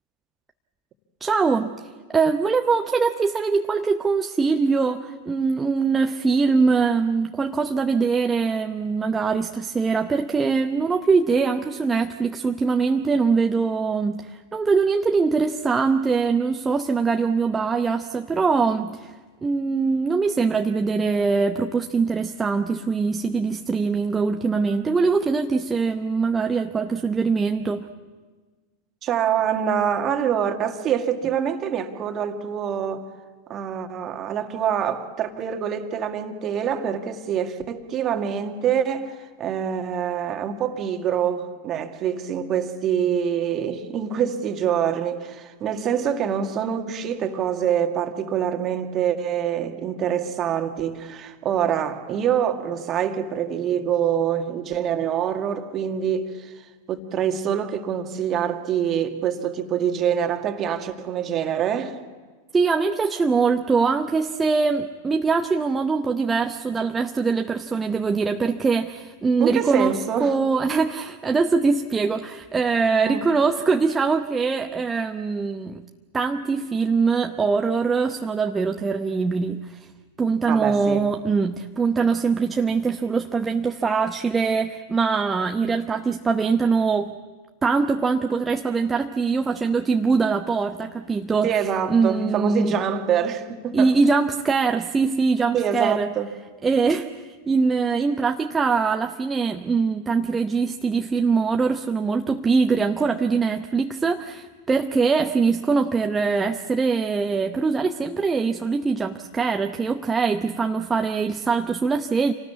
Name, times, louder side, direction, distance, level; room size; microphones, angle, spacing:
voice 1, 1.2-1.8 2.1-19.1 19.4-27.9 62.5-75.8 76.1-79.9 80.2-87.2 87.6-91.5 91.9-92.8 93.7-96.1 96.6-112.3, right 4 dB, 15° right, 0.8 m, -22 dB
voice 2, 29.0-33.1 33.5-56.5 56.9-62.0 69.4-70.3 73.0-73.2 80.5-81.0 91.4-93.9 95.5-96.3, right 8 dB, 30° right, 1.9 m, -25 dB
27.0 x 19.0 x 8.4 m
figure-of-eight pair, 90°, 0 cm